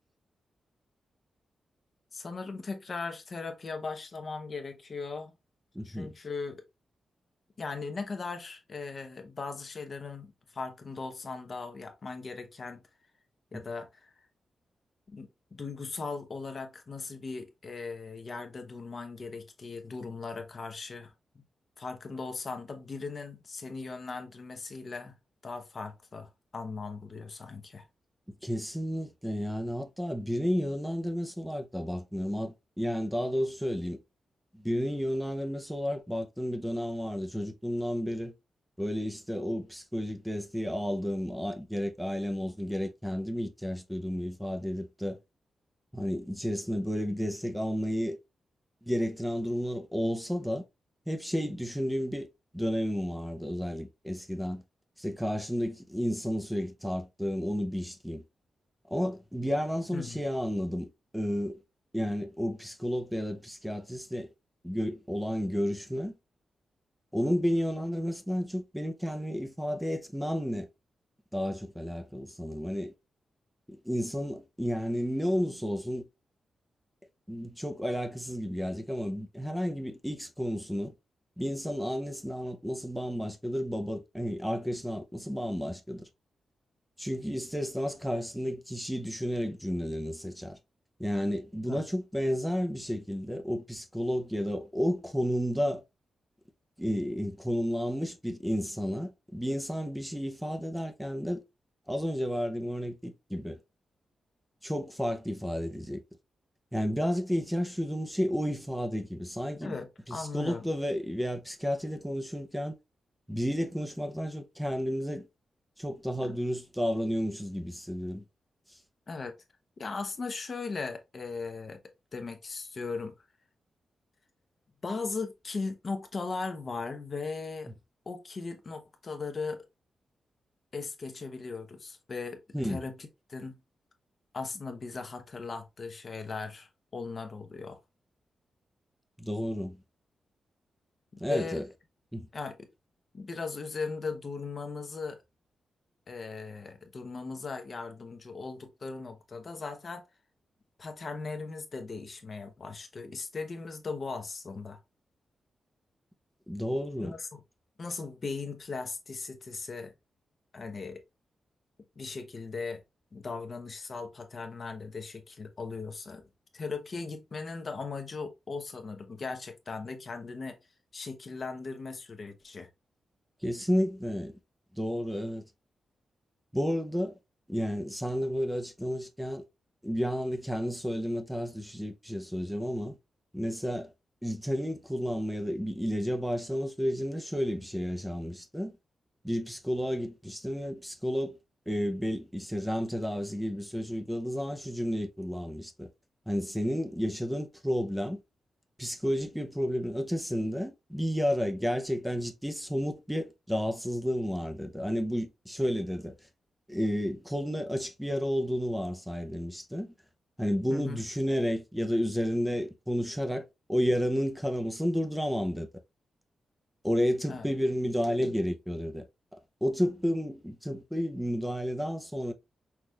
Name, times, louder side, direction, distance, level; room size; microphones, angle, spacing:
voice 1, 2.1-5.3 5.8-6.6 7.6-12.8 13.5-14.1 15.1-21.4 21.8-25.1 25.4-27.9 59.9-60.2 91.7-91.8 109.6-110.7 116.2-116.3 119.1-119.3 119.8-121.8 122.1-123.1 124.8-127.7 128.1-129.6 130.7-133.6 134.3-137.8 141.1-141.6 142.3-142.7 143.1-145.2 146.1-150.0 150.8-154.8 157.0-157.4 157.8-159.9 160.5-161.0 162.0-162.8 163.1-166.3 166.5-170.6 170.9-172.7 210.7-211.0 217.3-217.4, left 4 dB, 35° left, 0.8 m, -38 dB
voice 2, 5.7-6.1 13.5-13.6 28.4-34.0 34.5-38.3 38.8-45.2 45.9-48.2 48.8-50.6 51.1-54.6 55.0-58.2 58.9-61.6 61.9-64.3 64.6-66.1 67.1-70.7 71.3-72.9 73.7-76.1 77.3-80.9 81.4-86.1 87.0-90.6 91.0-95.8 96.8-101.4 101.9-103.6 104.6-106.0 106.7-109.8 110.1-112.7 113.3-115.3 115.8-118.2 132.5-132.8 139.2-139.8 141.2-141.7 142.1-142.3 156.5-157.2 173.4-174.4 174.7-175.4 176.5-177.2 177.5-179.4 179.8-183.0 183.3-183.9 184.2-188.7 189.2-191.4 191.7-195.9 196.3-198.2 198.8-206.1 206.7-209.9 210.4-215.7 216.8-219.1 219.3-222.3, equal, ahead, 0.6 m, -31 dB
5.9 x 2.4 x 3.2 m
wide cardioid pair, 175°, 0 cm